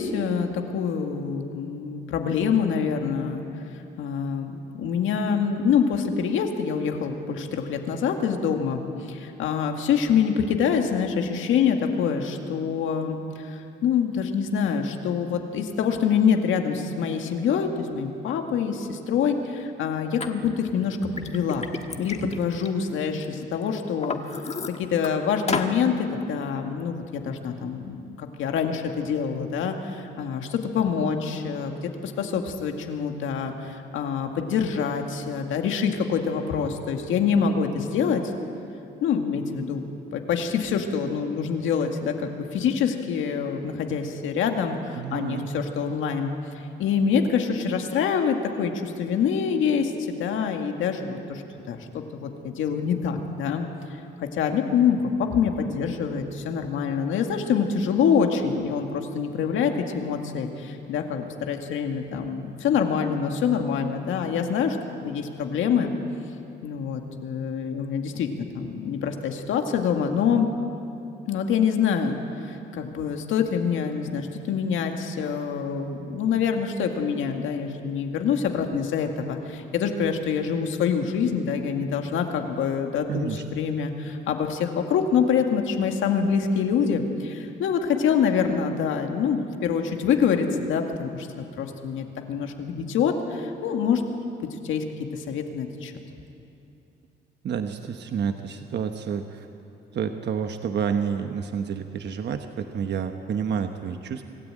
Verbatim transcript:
Э, такую проблему, наверно. А, у меня, ну, после переезда, я уехала больше трех лет назад из дома, а, всё ещё меня не покидает, знаешь, ощущение такое, что, ну, даже не знаю, что вот из-за того, что меня нет рядом с моей семьей, то есть с моим папой, с сестрой, а, я как будто их немножко подвела или подвожу, знаешь, из-за того, что какие-то важные моменты, когда, ну, вот я должна там, как я раньше это делала, да, а, что-то помочь, э, где-то поспособствовать чему-то, а, поддержать, э, да, решить какой-то вопрос. То есть я не могу это сделать. Ну, имеется в виду по почти всё, что, ну, нужно делать, да, как бы физически, э, находясь рядом, а не всё, что онлайн. И меня это, конечно, очень расстраивает, такое чувство вины есть, да, и даже вот то, что, да, что-то вот я делаю не так, да. Хотя нет, ну, как папа меня поддерживает, всё нормально. Но я знаю, что ему тяжело очень, и он просто не проявляет эти эмоции, да, как бы старается всё время там: "Всё нормально, у нас всё нормально", да. А я знаю, что есть проблемы. Ну вот, э, и у меня действительно там непростая ситуация дома, но, ну, вот я не знаю, как бы стоит ли мне, не знаю, что-то менять. Э, ну, наверно, что я поменяю, да, я же не вернусь обратно из-за этого. Я тоже понимаю, что я живу свою жизнь, да, я не должна как бы, да, думать всё Конечно. время обо всех вокруг, но при этом это ж мои самые близкие люди. Ну, и вот хотела, наверно, да, ну, в первую очередь выговориться, да, потому что просто меня это так немножко гнетёт. Ну, может быть, у тя есть какие-то советы на этот счёт? Да, действительно, эта ситуация стоит того, чтобы о ней на самом деле переживать, поэтому я понимаю твои чувства.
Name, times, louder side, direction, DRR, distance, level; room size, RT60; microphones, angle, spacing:
voice 1, 0.0-3.4 4.0-8.8 9.1-21.7 22.0-24.2 24.8-31.7 32.0-38.3 39.0-46.3 46.8-53.7 54.3-65.9 66.6-70.5 71.3-94.0 94.6-94.8 95.1-95.9, left 6 dB, 80° left, 4 dB, 2.0 m, -25 dB
Liquid, 20.2-20.3 20.8-23.3 23.7-25.1 25.5-25.8, left 4 dB, 35° left, 1.5 m, -32 dB
voice 2, 44.9-45.5 83.1-83.4 97.4-99.5 99.9-104.2, right 7 dB, 60° right, 6 dB, 1.1 m, -29 dB
25.0 x 13.5 x 9.0 m, 2.7 s
cardioid pair, 90°, 20 cm